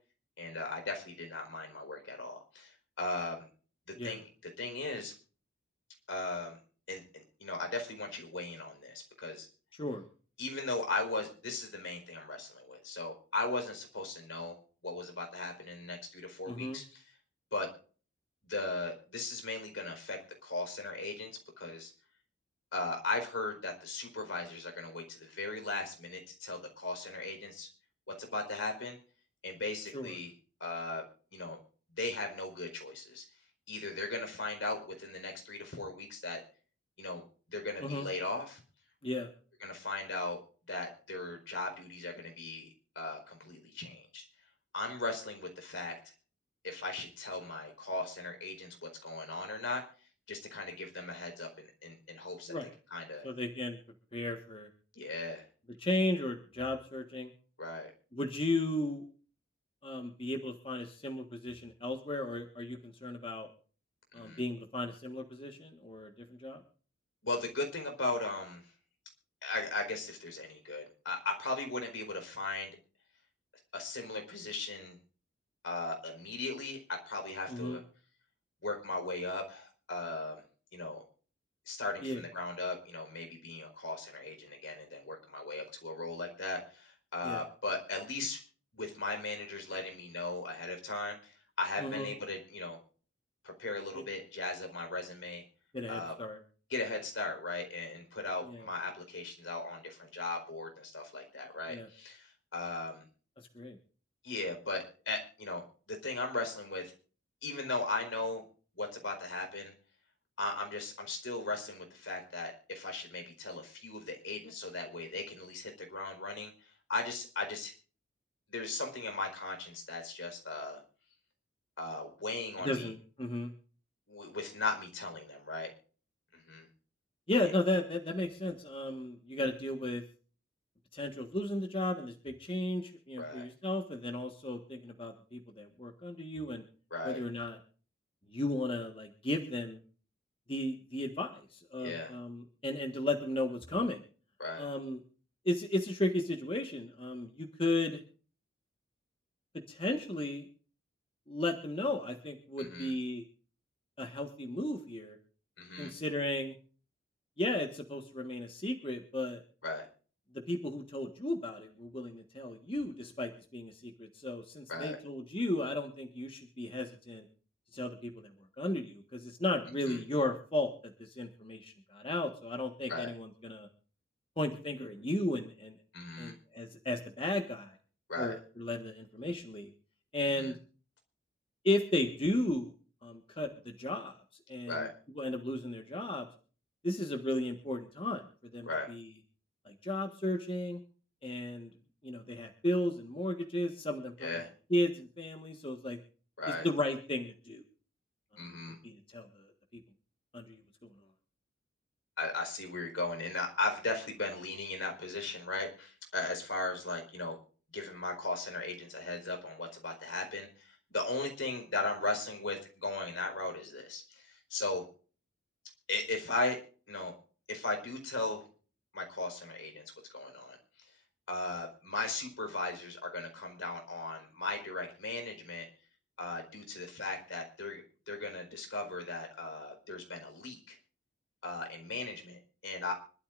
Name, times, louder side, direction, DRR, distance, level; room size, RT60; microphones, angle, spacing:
voice 1, 0.4-3.5 4.0-4.3 4.6-5.1 6.1-6.6 6.9-9.5 10.4-14.6 14.8-17.0 17.5-17.7 18.5-21.3 21.6-21.9 22.7-27.7 28.1-29.0 29.4-30.3 30.6-31.0 31.3-31.6 32.0-33.2 33.7-36.4 37.0-37.2 37.5-38.6 39.6-40.4 40.7-42.7 42.9-44.2 44.7-46.0 46.6-49.8 50.3-52.5 52.9-53.3 54.9-55.4 57.6-57.9 64.1-64.4 67.2-68.6 69.4-72.7 73.7-75.0 75.6-77.8 78.6-80.4 80.7-81.0 81.7-88.4 88.7-92.8 93.4-95.4 95.9-96.1 96.7-103.0 104.2-105.6 105.9-106.9 107.4-108.4 108.8-109.7 110.4-116.5 116.9-117.7 118.5-120.8 121.8-122.9 124.1-125.7 126.3-126.7 133.2-133.4 136.9-137.2 141.8-142.1 144.4-144.7 152.6-152.9 155.6-155.9 159.6-159.8 164.7-165.0 169.9-170.0 172.9-173.1 175.9-176.3 178.1-178.3 180.4-180.5 184.7-184.9 188.6-188.9 194.2-194.5 196.4-196.7 198.4-198.8 202.2-207.4 207.7-214.8 215.9-216.6 216.9-217.1 217.5-218.4 218.9-219.8 220.1-220.6 221.3-225.7 226.2-227.8 228.1-230.8 231.4-232.9, left 3 dB, 90° left, 5 dB, 4.6 m, -37 dB
voice 2, 9.7-10.0 16.5-16.8 29.9-30.1 37.8-38.1 39.0-39.3 52.5-52.7 53.2-53.8 54.1-54.7 55.8-57.3 58.1-59.0 59.8-63.5 64.1-66.6 77.5-77.8 82.0-82.2 87.2-87.4 91.8-92.1 93.9-94.0 95.7-96.4 98.5-98.7 101.7-101.9 103.5-103.8 122.6-123.5 127.3-130.0 130.9-136.6 137.0-137.6 138.3-139.8 140.5-144.0 144.6-145.0 145.4-148.0 149.7-150.5 151.3-153.2 154.0-155.2 155.8-156.5 157.4-159.4 160.5-167.3 167.7-168.3 168.6-173.7 174.4-175.8 176.2-177.8 178.2-179.7 180.1-180.6 181.6-182.7 183.0-184.1 184.5-184.9 185.1-186.3 186.8-189.1 189.6-190.8 191.2-191.7 192.0-194.4 194.7-196.0 196.5-197.6 198.3-199.5 200.3-200.9, left 1 dB, 30° left, 4 dB, 1.5 m, -35 dB
25.0 x 12.5 x 2.6 m, 0.39 s
head